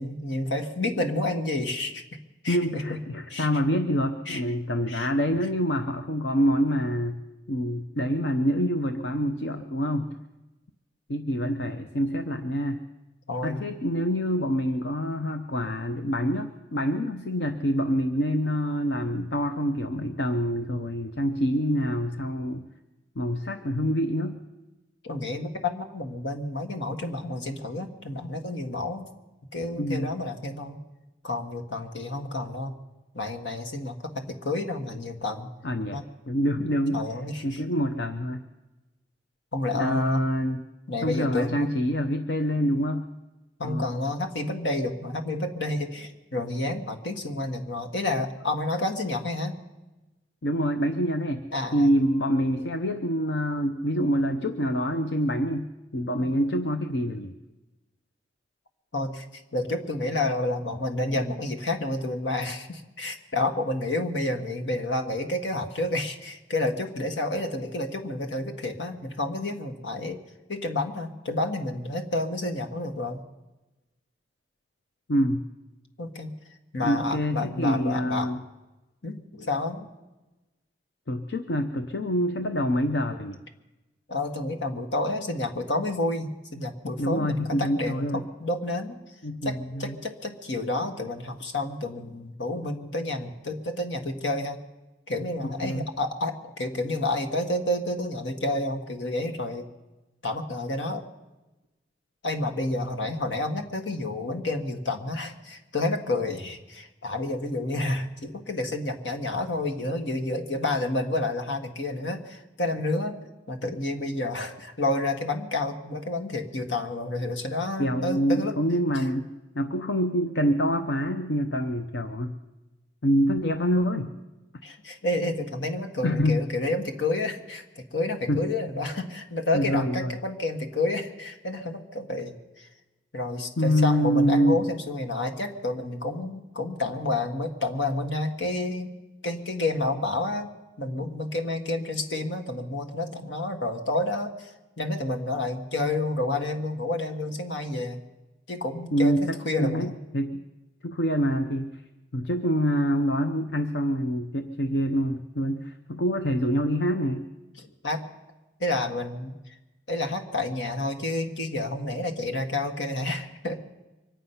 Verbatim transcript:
Nhìn phải biết mình muốn ăn gì. Nhưng sao mà biết được, tầm giá đấy nữa nhưng mà họ không có món mà đấy mà nếu như vượt quá một triệu đúng không? Thì, thì vẫn phải xem xét lại nha. À, thế nếu như bọn mình có quả bánh á, bánh sinh nhật thì bọn mình nên uh, làm to không, kiểu mấy tầng rồi trang trí như nào, xong màu sắc và hương vị nữa. Tôi nghĩ mấy cái bánh đó mình bên mấy cái mẫu trên mạng mình xem thử á, trên mạng nó có nhiều mẫu, cái ừ. theo đó mà đặt theo thôi. Còn nhiều tầng thì không cần đâu, này này sinh nhật có phải tiệc cưới đâu mà nhiều tầng. À nhỉ, đúng đúng đúng, chỉ một tầng thôi. Không lẽ à, này bây giờ mà trang trí là viết tên lên đúng không? Không cần uh, happy birthday được, happy birthday rồi dán họa tiết xung quanh được rồi. Ý là ông ấy nói có bánh sinh nhật hay hả? Đúng rồi, bánh sinh nhật này à, thì bọn mình sẽ viết uh, ví dụ một lần chúc nào đó trên bánh này thì bọn mình nên chúc nó cái gì được nhỉ? Thôi lần chúc tôi nghĩ là là bọn mình nên dành một cái dịp khác nữa tụi mình bàn. Đó, bọn mình nghĩ bây giờ nghĩ bây giờ lo nghĩ cái kế hoạch trước đi, cái lời chúc để sau ấy là tôi nghĩ cái lời chúc mình có thể viết thiệp á, mình không có viết mình phải viết trên bánh thôi, trên bánh thì mình lấy tên với sinh nhật nó được rồi. Ừ. Ok. Mà Ok, mà thế mà thì mà, mà uh, ừ, sao á? tổ chức là tổ chức sẽ bắt đầu mấy giờ được nhỉ? Ờ, tôi nghĩ là buổi tối á, sinh nhật buổi tối mới vui, sinh nhật buổi Đúng tối rồi, mình có tắt đúng đèn rồi. không đốt nến, chắc Ừ. chắc chắc chắc chiều đó tụi mình học xong tụi mình rủ mình tới nhà tới tới, tới nhà tôi chơi ha, kiểu như là ấy, Ok. à, à, kiểu kiểu như là ai tới tới tới tới, tới nhà tôi chơi không, kiểu như vậy rồi tạo bất ngờ cho nó. Ấy mà bây giờ hồi nãy hồi nãy ông nhắc tới cái vụ bánh kem nhiều tầng á, tôi thấy nó cười. Tại bây giờ ví dụ như là chỉ có cái tiệc sinh nhật nhỏ nhỏ thôi giữa giữa giữa giữa ba người mình với lại là hai người kia nữa, cái năm nữa mà tự nhiên bây giờ lôi ra cái bánh cao với cái bánh thiệt nhiều tầng rồi thì nó sẽ đó Kiểu tới tới cái lúc cũng nhưng mà nó cũng không cần to quá, nhiều tầng thì kiểu mình tốt đẹp hơn thôi. đây, đây tôi cảm thấy nó mắc cười, kiểu kiểu nó giống tiệc cưới á, tiệc cưới nó phải cưới đó, nó, nó tới cái đoạn Rồi cắt rồi. các bánh kem tiệc cưới á, cái nó hơi mắc cười. Rồi tại xong bọn mình ăn uống xem xuôi này nọ chắc tụi mình cũng cũng tặng quà mới tặng quà bên ra cái cái cái game mà ông bảo á, mình muốn bên cái game trên Steam á, tụi mình mua tụi nó tặng nó rồi tối đó nên mấy tụi mình ở lại chơi luôn rồi qua đêm luôn, ngủ qua đêm luôn, sáng mai về chứ cũng Ừ, chơi tới chắc khuya là phải. thì thức khuya mà thì tổ chức uh, ông đó ăn xong mình chơi chơi game luôn luôn. Cũng có thể rủ nhau đi hát này. Hát thế là mình đấy là hát tại nhà thôi chứ chứ giờ không lẽ là chạy ra karaoke hả?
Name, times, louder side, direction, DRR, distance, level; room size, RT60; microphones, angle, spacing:
voice 1, 0.0-2.0 2.4-3.0 3.3-3.5 4.3-4.4 4.9-5.1 13.3-13.6 25.0-29.1 29.5-30.8 31.2-32.7 33.1-35.5 35.9-36.0 36.9-37.6 39.5-40.2 40.9-41.7 43.6-49.6 51.5-51.9 56.2-56.3 58.9-70.2 70.5-73.2 76.0-76.3 76.7-78.3 79.0-79.9 84.1-89.0 89.4-94.6 95.1-99.7 100.2-101.0 102.2-118.6 124.6-132.7 133.1-138.9 139.2-140.5 140.8-148.0 148.5-150.0 157.6-158.1 158.6-159.3 159.9-163.6, left 2 dB, 90° left, 5 dB, 1.6 m, -30 dB
voice 2, 2.5-7.2 7.5-10.2 11.1-12.8 13.4-22.7 23.2-24.4 29.8-30.1 35.6-36.0 36.3-37.0 37.4-38.4 39.7-40.6 41.0-43.1 43.6-43.9 50.4-51.5 51.7-57.3 75.1-75.4 76.8-78.4 81.1-83.4 87.0-88.2 89.2-90.0 95.4-95.8 117.8-119.3 119.5-122.4 123.0-124.1 126.0-126.4 128.3-128.4 129.5-130.1 133.6-134.6 148.9-150.4 150.8-151.8 152.1-157.2, equal, 75° left, 6 dB, 0.7 m, -26 dB
24.0 x 9.5 x 5.7 m, 1.1 s
head